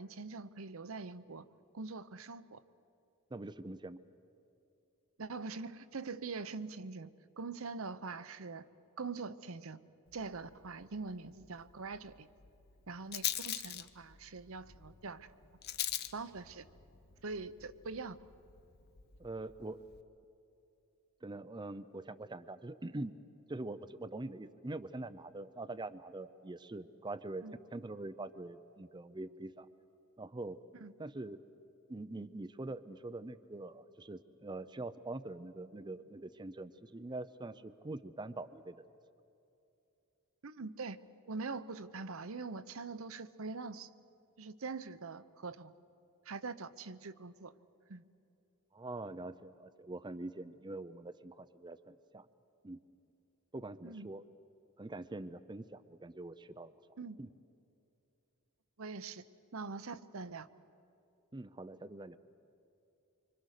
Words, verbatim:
签证可以留在英国工作和生活。那不就是工签吗？那不是，这是毕业生签证，工签的话是工作签证，这个的话英文名字叫 graduate， 然后那个工签的话是要求叫什么 sponsorship， 所以这不一样。呃，我等等，嗯，我想我想一下，就是就是我我我懂你的意思，因为我现在拿的澳大利亚拿的也是 graduate、嗯、temporary graduate 那个 with visa， 然后、嗯、但是你你你说的你说的那个就是呃需要 sponsor 那个那个那个签证，其实应该算是雇主担保一类的东西。嗯，对，我没有雇主担保，因为我签的都是 freelance， 就是兼职的合同，还在找全职工作。嗯。哦，了解了解，我很理解你，因为我们的情况其实还是很像。嗯，不管怎么嗯说，很感谢你的分享，我感觉我学到了不少。嗯，嗯我也是。那我们下次再聊。嗯，好的，下次再聊。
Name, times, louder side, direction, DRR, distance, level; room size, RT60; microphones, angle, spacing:
voice 1, 0.0-1.4 1.7-2.6 5.2-7.1 7.4-8.7 9.0-9.8 10.1-12.3 12.9-15.3 16.1-16.6 17.2-18.2 27.4-27.5 30.8-30.9 40.4-41.0 41.3-43.9 44.4-45.7 46.3-47.5 47.9-48.0 53.8-54.1 57.0-57.2 58.8-59.2 59.5-60.5, right 4 dB, 65° right, 13 dB, 0.8 m, -43 dB
voice 2, 3.3-4.0 19.2-19.8 21.2-23.1 23.5-27.4 27.7-29.7 30.2-30.6 31.0-31.4 31.9-38.8 48.7-52.3 52.6-52.8 53.5-54.2 54.8-56.7 57.2-57.3 61.3-62.2, right 2 dB, 20° right, 13 dB, 0.5 m, -44 dB
Rattle, 10.1-20.0, left 12 dB, 45° left, 0.7 m, -44 dB
25.5 x 25.5 x 6.6 m, 2.8 s
head